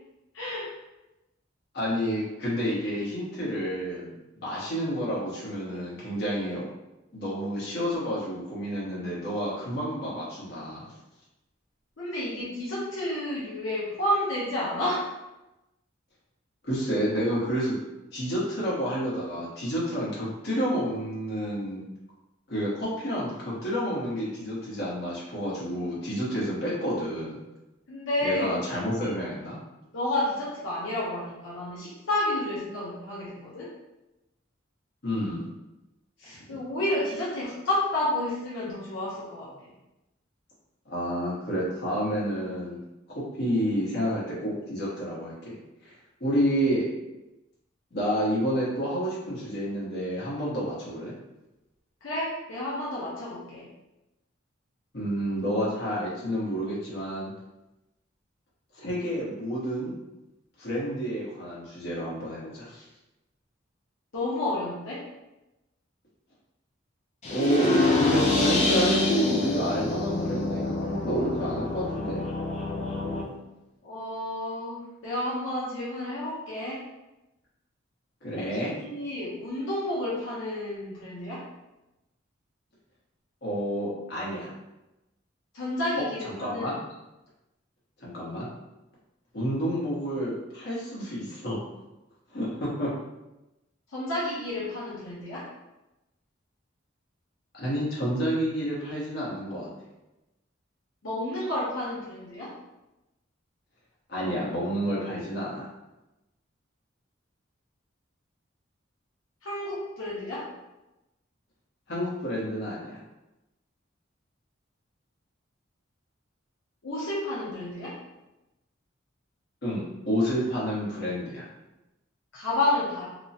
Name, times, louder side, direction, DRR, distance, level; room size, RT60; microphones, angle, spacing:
voice 1, 0.3-0.7 12.0-15.1 27.9-28.5 29.9-33.7 36.2-39.7 52.0-53.7 64.1-65.0 73.8-76.8 78.4-78.5 78.7-81.4 85.5-86.8 93.9-95.4 101.0-102.5 109.4-110.4 116.8-117.9 122.3-123.1, left 1 dB, 80° left, -7 dB, 0.7 m, -30 dB
voice 2, 1.7-6.6 7.1-10.8 16.6-17.8 18.1-21.8 22.5-27.4 28.2-29.6 35.0-35.5 40.9-42.8 43.4-45.5 45.8-45.9 46.2-46.8 47.9-51.1 54.9-57.3 58.8-59.9 60.6-62.8 67.3-72.2 78.2-78.7 83.4-84.5 86.0-86.7 88.0-88.5 89.3-91.6 92.3-92.9 97.5-99.7 104.1-105.7 111.9-113.0 119.6-121.5, equal, 55° left, -7 dB, 0.9 m, -29 dB
sound 1, 67.2-73.2, left 2 dB, 35° left, 0.4 m, -26 dB
2.9 x 2.1 x 2.7 m, 0.98 s
head